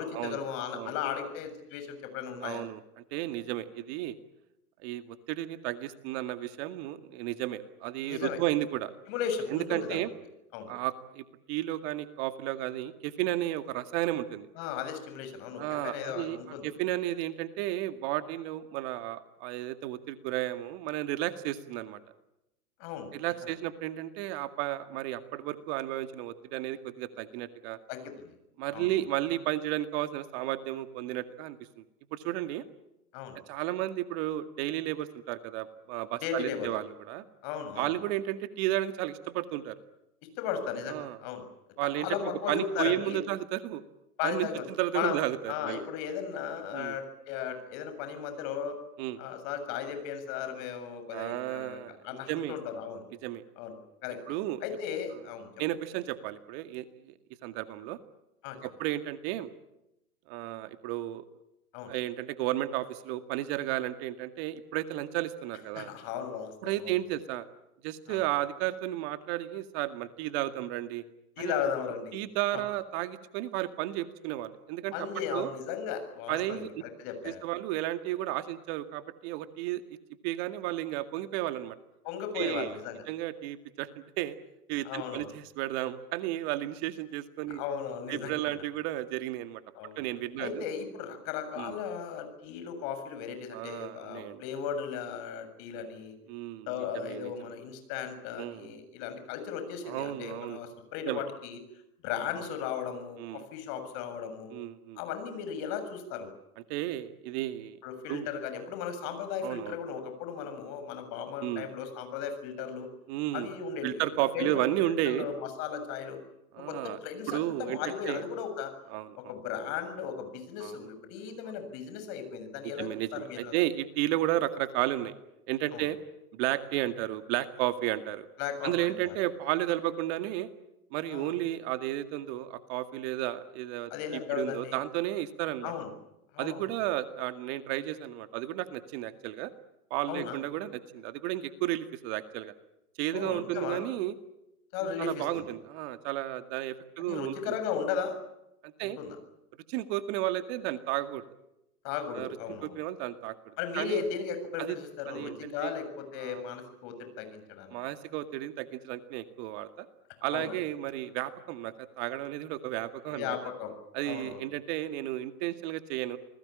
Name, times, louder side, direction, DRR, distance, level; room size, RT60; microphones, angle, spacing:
voice 1, 0.0-2.6 8.1-8.4 9.1-10.0 10.5-10.7 14.6-16.7 22.8-23.1 27.9-28.3 28.7-28.9 33.1-33.4 36.2-36.7 37.4-37.9 40.4-41.4 41.8-43.2 44.2-44.6 44.9-45.2 45.5-48.8 49.2-53.0 53.6-53.8 54.0-54.2 54.6-55.5 58.4-58.6 61.7-61.9 65.7-66.9 68.1-68.2 71.4-72.2 72.5-72.6 74.9-77.4 82.0-83.0 84.8-85.3 87.5-88.5 89.7-90.0 90.4-96.2 96.7-101.6 102.0-104.5 105.0-106.3 107.8-112.9 113.3-114.0 114.3-116.2 116.7-118.7 119.3-123.6 125.7-125.8 128.4-129.2 131.1-131.3 133.9-134.8 135.6-135.9 136.3-136.7 140.1-140.4 143.1-143.8 144.7-145.5 147.1-148.2 148.8-149.2 151.8-152.8 153.6-155.9 156.1-157.8 160.3-160.5 163.1-163.7 164.0-164.4, left 7 dB, 45° left, 8 dB, 7.2 m, -36 dB
voice 2, 2.4-2.8 3.1-4.2 4.8-8.9 9.5-10.1 10.7-14.5 15.6-16.4 16.6-22.0 23.1-27.8 28.6-31.8 32.1-32.6 33.5-37.2 37.8-39.8 40.9-41.2 41.8-42.2 42.5-43.8 44.2-44.5 44.8-45.9 46.7-47.0 49.0-49.2 51.1-52.0 52.3-52.6 53.2-53.4 54.3-54.6 55.6-57.1 57.4-58.0 58.6-59.5 60.3-61.2 61.9-65.9 66.6-67.5 67.8-71.0 71.4-71.6 72.1-75.5 76.3-76.7 77.2-79.8 80.2-81.8 82.3-82.7 83.1-84.4 84.7-87.6 88.1-89.6 90.0-90.6 91.6-91.7 93.5-94.4 96.3-97.3 98.4-98.7 99.9-100.6 101.0-101.2 102.4-102.5 103.2-103.4 104.5-105.0 106.7-107.8 108.1-108.3 109.4-109.8 111.4-111.7 113.1-113.5 113.8-115.3 116.5-117.0 117.3-118.2 118.9-119.2 120.6-120.8 122.8-125.1 125.5-126.0 126.3-128.3 128.6-130.5 130.9-135.7 136.4-139.5 139.9-142.5 143.0-144.1 145.0-147.3 148.6-149.0 149.7-151.2 152.1-152.4 152.6-154.0 154.6-154.8 155.1-155.7 156.2-156.4 157.7-159.9 160.2-163.4 163.9-166.2, right 15 dB, 45° right, 10 dB, 2.1 m, -33 dB
28.0 x 20.5 x 8.9 m, 0.86 s
figure-of-eight pair, 95°, 42 cm